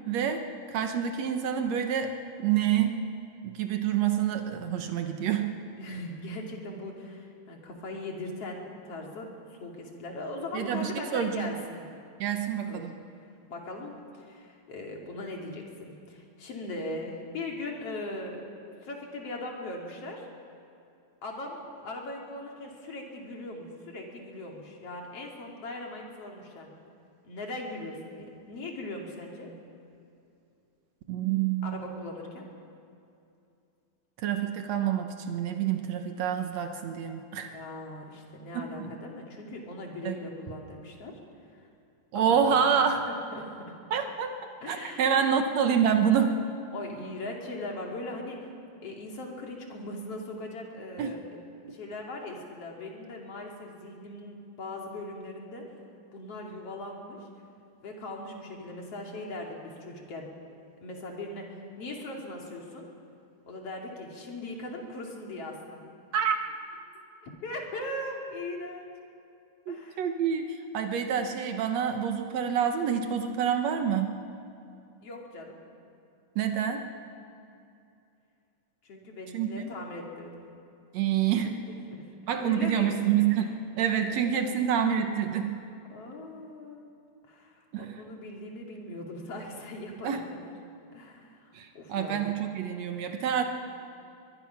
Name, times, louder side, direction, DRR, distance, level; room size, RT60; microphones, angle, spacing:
voice 1, 0.1-0.4 0.7-2.1 2.4-3.0 3.4-5.5 10.5-11.5 12.2-12.9 31.1-31.8 34.2-37.5 38.5-38.7 40.0-40.2 42.1-43.0 43.9-46.3 51.0-51.1 66.1-66.4 69.7-74.1 76.3-76.9 79.3-79.5 80.9-81.5 82.3-83.5 83.8-85.6 87.7-87.9 90.0-90.2 91.5-93.4, right 8 dB, 75° right, 6 dB, 1.6 m, -27 dB
voice 2, 5.8-11.9 12.7-12.8 13.5-18.4 18.8-20.3 21.2-26.7 27.2-29.5 31.6-32.4 37.4-41.2 41.5-41.7 42.1-42.7 43.0-43.8 44.6-45.3 46.7-48.5 48.8-51.2 51.7-55.6 56.1-57.3 57.8-60.3 60.8-62.9 63.5-65.8 67.2-68.9 69.7-70.1 75.0-75.6 78.8-80.4 81.5-81.6 81.9-83.5 84.0-84.5 85.9-86.8 87.2-90.5 90.9-92.2, left 2 dB, 40° left, 0 dB, 3.2 m, -40 dB
22.5 x 22.5 x 5.8 m, 2.5 s
omnidirectional pair, 4.5 m